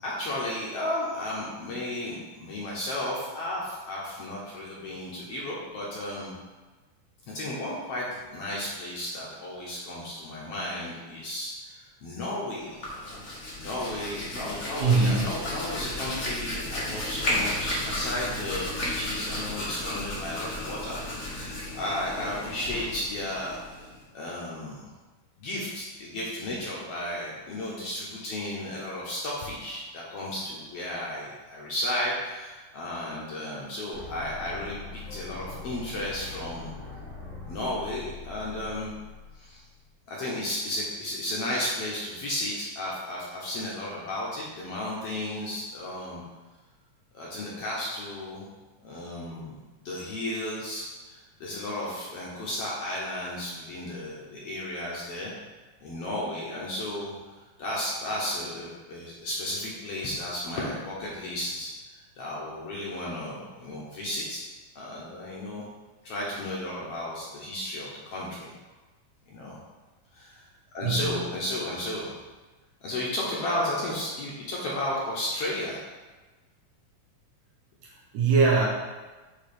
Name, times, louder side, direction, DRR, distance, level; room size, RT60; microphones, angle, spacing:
voice 1, 0.0-6.3 7.3-12.9 13.6-23.6 24.1-24.9 25.4-34.8 35.1-36.7 37.4-38.9 39.4-39.6 40.1-46.2 47.1-48.4 48.8-49.6 49.8-55.3 55.8-57.1 57.6-64.4 64.7-65.6 66.0-68.5 69.3-69.6 70.1-70.4 70.7-72.1 72.8-75.8, left 1 dB, 65° left, -5 dB, 1.7 m, -33 dB
Hands, 12.6-24.0, left 1 dB, 50° left, 0.8 m, -34 dB
voice 2, 14.8-15.3 70.8-71.1 77.8-78.6, right 4 dB, 70° right, -3 dB, 1.8 m, -22 dB
sound 1, 33.9-39.9, left 4 dB, 85° left, 2.8 m, -42 dB
8.3 x 3.0 x 4.3 m, 1.2 s
omnidirectional pair, 3.6 m